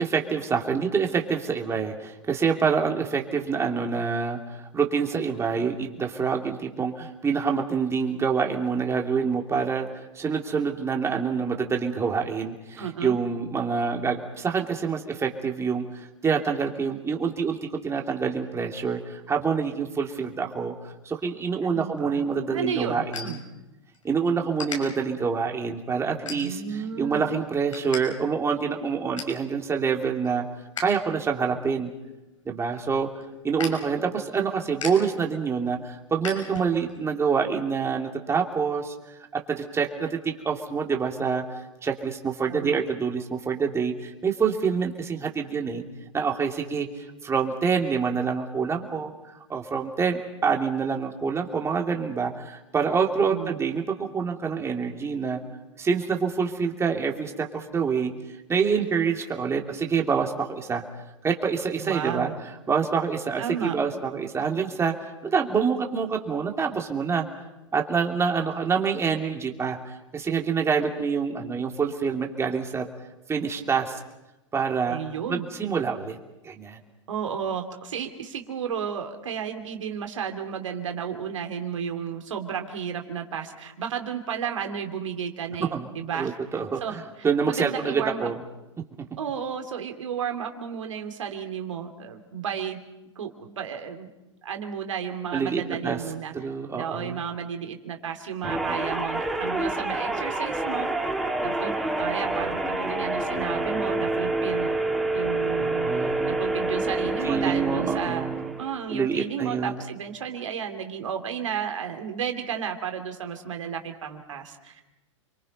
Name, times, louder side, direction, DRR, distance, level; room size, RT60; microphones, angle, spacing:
voice 1, 0.0-17.6 17.8-23.4 24.0-30.4 30.8-31.9 32.4-33.1 33.4-38.9 39.3-45.8 46.1-55.4 55.8-58.1 58.5-60.8 61.2-62.3 62.7-64.9 65.2-67.3 67.7-72.9 73.3-74.0 74.5-75.0 75.3-76.2 76.4-76.8 85.6-85.9 86.1-88.4 95.3-96.0 96.3-97.2 105.6-106.4 107.2-108.5 108.9-109.8, right 5 dB, 15° right, 2 dB, 2.7 m, -26 dB
voice 2, 12.8-13.2 21.6-22.2 22.5-23.4 26.3-27.3 42.4-42.8 53.3-53.6 61.8-62.4 63.4-63.7 74.8-75.5 77.1-88.3 89.2-92.8 93.1-94.1 94.4-96.3 96.7-101.1 101.4-104.8 105.1-108.2 108.6-114.8, right 7 dB, 80° right, 5 dB, 2.9 m, -33 dB
sound 1, 22.0-24.1 24.5-24.8 25.4-25.6 26.2-26.8 27.2-28.0 28.3-28.4 28.8-29.4 29.9-31.0 31.3-37.0, left 4 dB, 90° left, 6.3 m, -39 dB
sound 2, 98.4-108.8, right 2 dB, ahead, 3.5 m, -27 dB
30.0 x 23.0 x 5.4 m, 0.99 s
hypercardioid pair, 110°, 16 cm